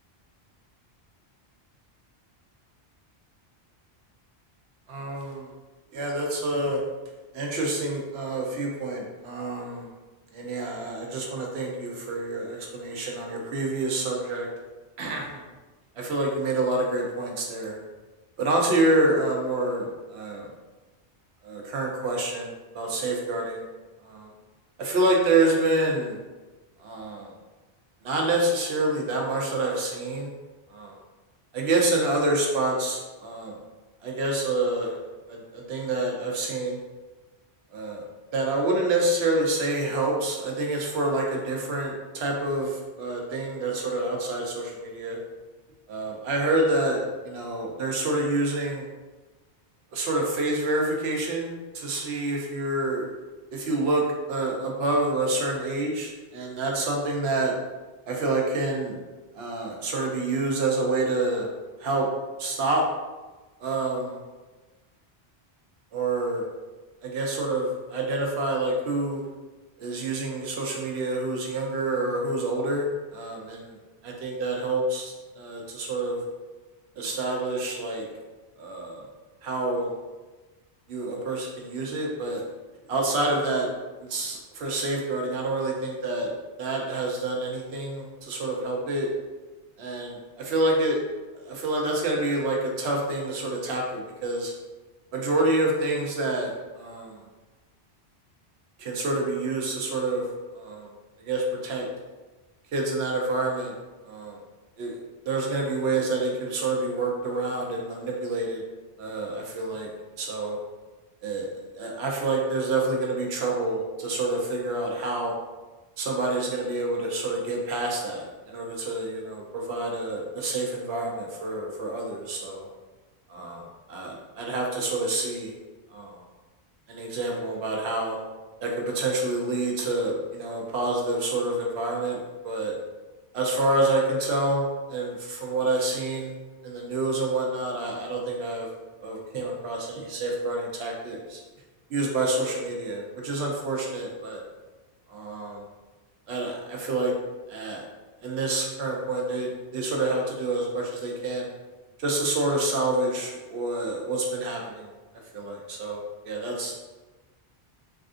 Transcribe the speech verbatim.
Um, yeah, that's a interesting uh, viewpoint. Um, and yeah, I just want to thank you for your explanation on your previous subject. I feel like you made a lot of great points there. But onto your uh, more uh, uh, current question about safeguarding. Um, I feel like there's been uh, not necessarily that much that I've seen. Um, I guess in other spots, um, I guess uh, a, a thing that I've seen uh, that I wouldn't necessarily say helps. I think it's for like a different type of uh, thing that's sort of outside social media. Uh, I heard that you know they're sort of using a sort of face verification to see if you're if you look uh, above a certain age, and that's something that I feel like can uh, sort of be used as a way to help stop um, or I guess sort of identify like who is using social media, who's younger or who's older, um, and I think that helps uh, to sort of establish like uh, how you a person can use it. But outside of that, it's for safeguarding. I don't really think that that has done anything to sort of help it, and I feel like it. I feel like that's gonna be like a tough thing to sort of tackle because majority of things that um, can sort of be used to sort of um, I guess protect kids in that environment. Um, it, there's gonna be ways that it can sort of be worked around and manipulated. Uh, I feel like so. Uh, I feel like there's definitely going to be trouble to sort of figure out how somebody's going to be able to sort of get past that in order to you know provide a, a safe environment for, for others. So um, I, I'd have to sort of see um, an example about how that could potentially lead to you know a positive sort of environment. But as far as I can tell, and from what I've seen in the news and whatnot, I, I don't think I've uh, came across any safeguarding tactics used by social media, which is unfortunate. But um, I, I feel like uh, in this current point, they, they sort of have to do as much as they can just to sort of salvage what, what's been happening. I feel like so. Yeah, that's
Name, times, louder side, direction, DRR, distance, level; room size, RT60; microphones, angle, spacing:
voice 1, 4.9-5.5 5.9-6.8 7.3-9.9 10.3-14.5 15.0-15.4 16.0-17.8 18.4-20.5 21.4-23.7 24.0-24.3 24.8-26.2 26.8-27.3 28.0-30.3 30.7-31.0 31.5-33.6 34.0-35.0 35.3-36.8 37.7-38.1 38.3-45.2 45.9-48.9 49.9-53.1 53.5-54.0 54.3-57.5 58.1-59.0 59.4-61.5 61.8-62.1 62.4-62.8 63.6-64.2 65.9-66.4 67.0-69.2 69.8-73.8 74.0-76.2 77.0-78.1 78.6-79.1 79.4-79.9 80.9-82.4 82.9-83.7 84.0-86.3 86.6-89.1 89.8-91.0 91.3-94.5 95.1-97.2 98.8-100.3 100.5-100.9 101.2-101.9 102.7-103.7 104.0-104.4 104.8-105.0 105.3-108.6 109.0-109.9 110.2-110.6 111.2-115.3 116.0-122.7 123.3-125.5 125.9-126.2 126.9-128.2 128.6-132.7 133.3-136.3 136.6-138.7 139.0-141.4 141.9-144.4 145.1-145.6 146.3-147.1 147.5-147.8 148.2-151.5 152.0-154.9 155.3-156.7, right 2 dB, 75° right, 0 dB, 0.9 m, -27 dB
3.4 x 2.4 x 2.4 m, 1.2 s
omnidirectional pair, 1.1 m